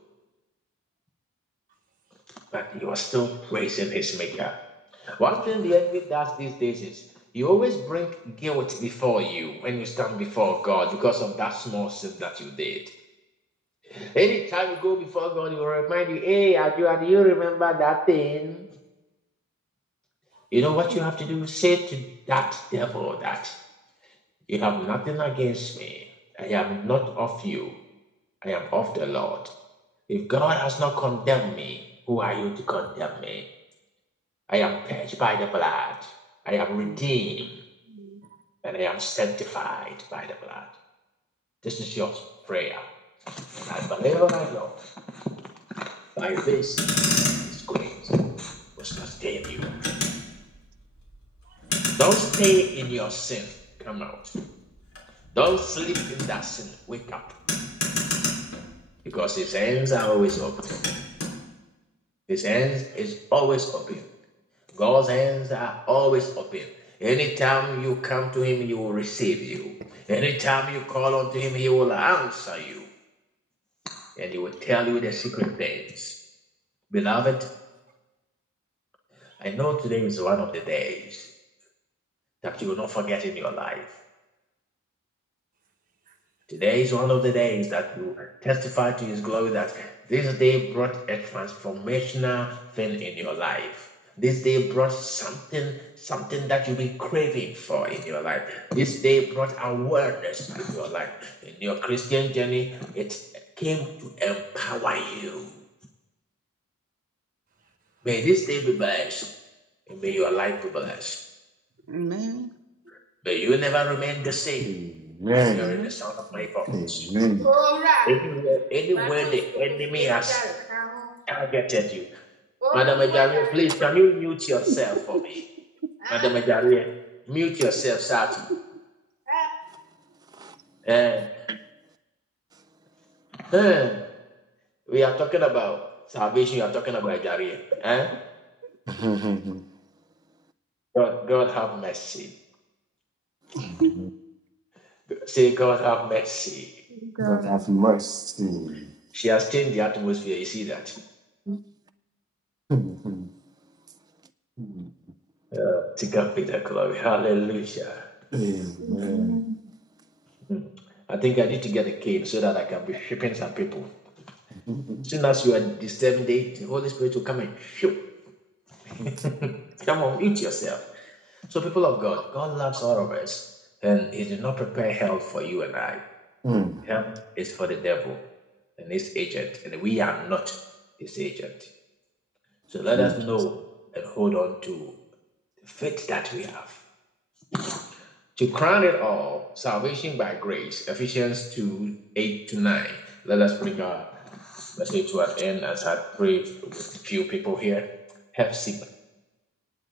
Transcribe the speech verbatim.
But he was still praising his maker. One thing the enemy does these days is he always brings guilt before you when you stand before God because of that small sin that you did. Anytime you go before God, he will remind you, hey, Adua, do you remember that thing? You know what you have to do? Say to that devil that you have nothing against me. I am not of you. I am of the Lord. If God has not condemned me, who are you to condemn me? I am purged by the blood. I am redeemed. And I am sanctified by the blood. This is your prayer. And I believe and I know by this, His grace will sustain you. Don't stay in your sin. Come out. Don't sleep in that sin. Wake up. Because His hands are always open. His hands is always open. God's hands are always open. Anytime you come to Him, He will receive you. Anytime you call unto Him, He will answer you. And He will tell you the secret things. Beloved, I know today is one of the days that you will not forget in your life. Today is one of the days that you testify to His glory, that this day brought a transformational thing in your life. This day brought something, something that you've been craving for in your life. This day brought awareness in your life. In your Christian journey, it came to empower you. May this day be blessed, and may your life be blessed. Amen. May you never remain the same. Amen. You're in the sound of my voice. Amen. Anywhere, anywhere the enemy has targeted you. Madam Ajaria, please, can you mute yourself for me? Madam Ajaria, mute yourself, Sati. Uh, uh, we are talking about salvation, you are talking about Ajaria. Eh? God, God have mercy. Say, God have mercy. God have mercy. She has changed the atmosphere. You see that? uh, to God be the glory. Hallelujah. Amen. I think I need to get a cane so that I can be shipping some people. As soon as you are disturbing, the Holy Spirit will come and shoot. Come on, eat yourself. So, people of God, God loves all of us, and He did not prepare hell for you and I. Mm. Hell is for the devil and his agent, and we are not his agent. So let mm. us know and hold on to the faith that we have. To crown it all, salvation by grace, Ephesians two, eight to nine. Let us bring our message to an end as I pray with a few people here. Have seat.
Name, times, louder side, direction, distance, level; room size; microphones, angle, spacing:
voice 1, 2.5-4.5 5.0-7.0 7.3-12.8 13.9-18.7 20.5-23.5 24.5-26.0 26.3-27.7 28.4-29.4 30.1-31.8 32.1-33.4 34.5-36.1 36.5-37.5 38.6-40.7 41.6-42.2 42.5-42.9 43.3-45.3 45.7-46.8 47.5-49.6 52.0-53.5 53.8-54.4 55.4-57.2 59.1-60.9 62.3-64.0 64.7-66.7 67.0-72.9 73.9-76.1 76.9-77.4 79.4-81.3 82.4-83.8 86.5-93.9 94.2-103.2 103.6-105.5 108.0-109.3 109.9-111.2 113.2-114.7 115.3-117.1 118.1-120.4 121.3-122.2 122.7-125.2 126.1-126.9 127.3-128.3 130.9-131.5 133.4-134.0 134.9-135.8 136.1-137.6 137.8-138.1 140.9-142.3 145.1-146.7 149.1-150.9 155.5-158.1 160.5-160.6 161.1-163.9 165.0-167.9 168.8-169.5 169.8-171.1 171.5-173.4 173.8-176.0 176.9-178.2 178.8-180.6 181.0-181.7 182.7-183.5 183.9-184.9 185.8-186.8 187.5-187.8 188.4-197.8 198.3-198.8, right 1 dB, 5° left, 0.9 m, -25 dB
voice 2, 36.8-37.5 37.9-38.2 111.9-112.5 115.5-115.9 116.3-116.5 124.7-124.8 125.1-125.4 128.5-128.8 138.6-138.7 143.5-143.9 146.9-147.7 148.5-148.7 158.8-159.7, right 4 dB, 75° right, 0.6 m, -28 dB
Motor vehicle (road), 46.6-59.2 59.5-61.4, left 2 dB, 75° left, 3.6 m, -30 dB
voice 3, 51.5-51.8 74.6-74.7 110.1-110.4 117.4-118.1 118.9-119.4 119.7-121.1 122.6-123.8 126.0-126.3 129.3-129.5, right 5 dB, 40° right, 1.5 m, -25 dB
voice 4, 114.6-115.7 116.7-117.5 130.4-130.6 131.5-131.6 138.9-139.6 143.6-143.8 147.2-148.9 151.5-151.6 152.7-153.2 154.6-154.9 158.3-159.4 164.7-165.1 169.0-169.3 176.4-176.9 182.9-183.1, right 2 dB, 15° right, 0.4 m, -26 dB
26.5 x 9.0 x 4.0 m
head